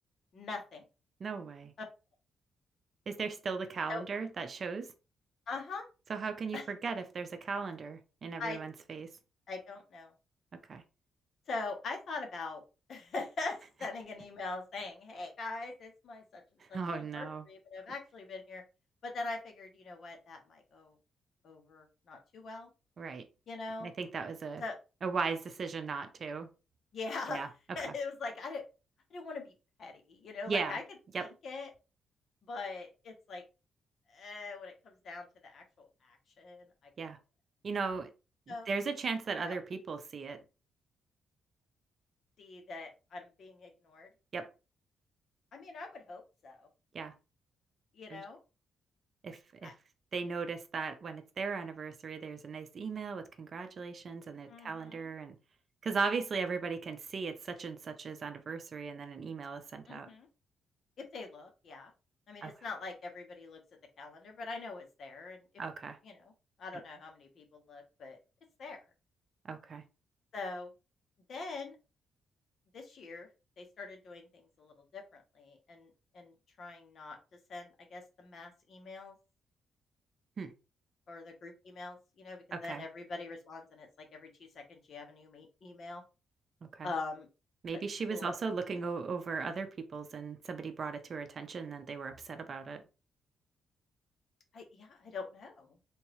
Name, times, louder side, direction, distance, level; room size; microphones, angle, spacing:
voice 1, 0.3-0.8 3.9-4.0 5.5-5.8 6.5-6.6 8.4-8.6 9.5-10.1 11.5-12.6 12.9-16.4 16.7-18.6 19.0-20.9 21.4-22.7 23.5-23.9 24.6-24.7 26.9-27.4 27.7-28.6 29.1-29.5 29.8-30.8 31.2-31.7 32.5-33.4 34.1-36.6 38.5-38.7 39.4-39.5 42.4-44.1 45.5-46.7 47.9-48.4 49.6-49.7 54.5-55.1 59.9-60.3 61.0-61.9 62.3-63.6 64.0-65.4 66.0-66.3 66.6-68.2 68.6-68.8 70.3-70.7 71.3-71.7 72.7-73.3 73.6-77.2 77.5-79.2 81.1-86.0 86.8-87.3 87.7-87.8 88.1-88.3 94.5-95.8, left 3 dB, 55° left, 1.1 m, -43 dB
voice 2, 1.2-1.7 3.1-4.9 6.1-9.1 10.7-10.8 16.6-17.5 23.0-23.2 23.8-24.6 25.0-26.5 27.3-27.5 30.5-30.8 31.1-31.3 37.0-37.2 37.6-38.1 38.5-40.4 44.3-44.5 46.9-47.1 48.1-48.2 49.2-49.7 50.1-55.4 55.8-60.1 62.4-62.6 65.6-66.0 69.4-69.8 80.4-80.5 82.5-82.8 86.7-86.9 87.6-92.8, right 4 dB, 45° right, 0.6 m, -37 dB
3.5 x 3.0 x 3.1 m
cardioid pair, 115°, 0 cm